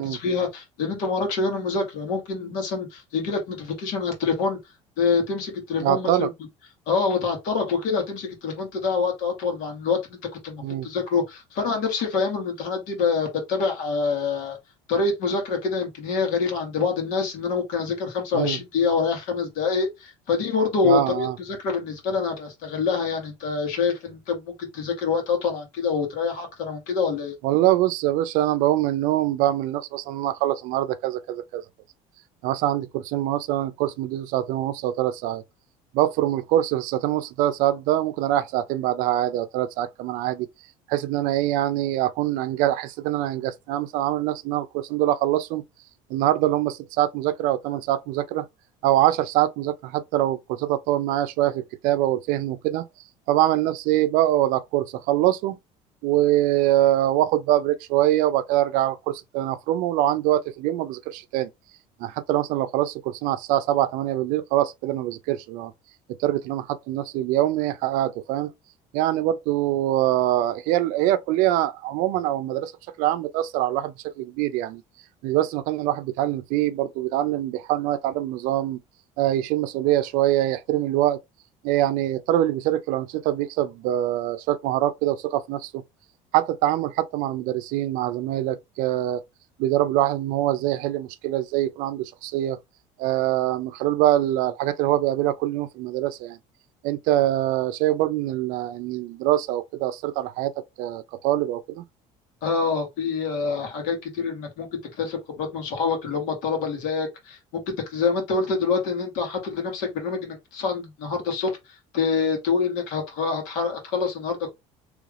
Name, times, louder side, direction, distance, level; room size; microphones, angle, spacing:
voice 1, 0.0-4.6 5.0-6.3 6.9-10.2 10.4-14.6 14.9-27.3 102.4-111.6 111.9-114.5, left 5 dB, 70° left, 1.7 m, -26 dB
voice 2, 5.8-6.3 10.6-10.9 18.3-18.6 20.8-21.4 27.4-31.6 32.4-35.4 35.9-40.5 40.9-45.6 46.1-48.5 48.8-52.9 53.3-55.6 56.0-61.5 62.0-65.7 66.2-68.5 68.9-72.7 73.0-74.8 75.2-78.8 79.2-81.2 81.6-85.8 86.3-89.2 89.6-92.6 93.0-96.4 96.8-101.8, right 14 dB, 70° right, 0.5 m, -24 dB
3.2 x 3.1 x 2.5 m
cardioid pair, 155°, 14 cm